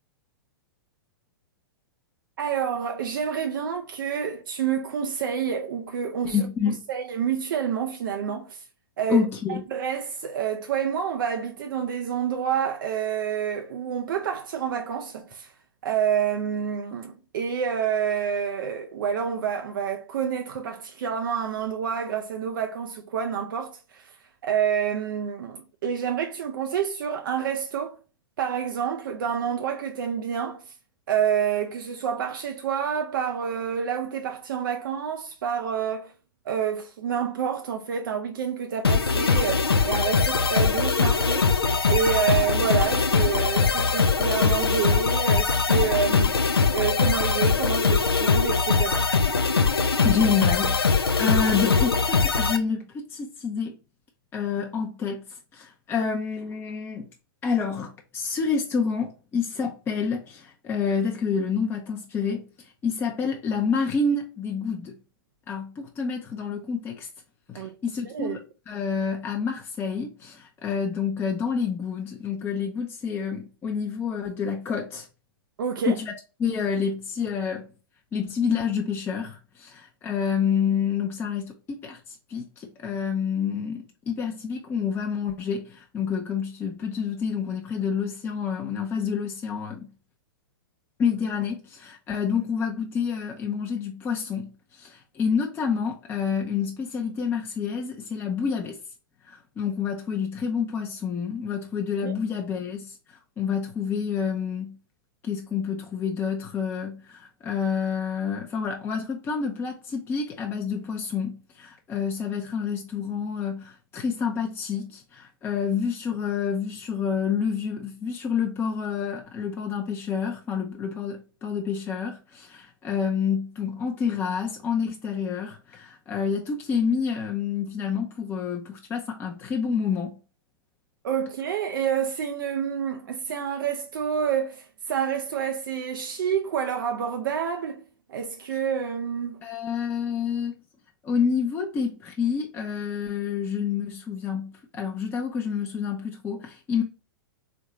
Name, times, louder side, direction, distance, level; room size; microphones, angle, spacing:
voice 1, 2.4-6.4 6.9-8.6 9.0-15.5 15.8-24.2 24.4-28.0 28.4-30.7 31.1-36.1 36.5-41.5 41.9-46.3 46.7-49.1 67.5-67.8 68.0-68.4 75.6-76.0 102.0-102.1 131.0-137.8 138.1-139.5, right 8 dB, 60° right, 0.5 m, -28 dB
voice 2, 6.2-6.8 9.1-9.6 50.0-53.8 54.3-57.1 57.4-64.9 65.5-67.1 67.5-68.4 68.7-75.1 75.9-76.1 76.4-77.7 78.1-89.9 91.0-98.8 99.2-104.8 105.2-130.2 139.4-140.5 141.0-146.8, left 6 dB, 20° left, 0.5 m, -28 dB
sound 1, 38.8-52.6, left 4 dB, 85° left, 0.5 m, -22 dB
3.6 x 3.4 x 2.9 m
figure-of-eight pair, 105°, 12 cm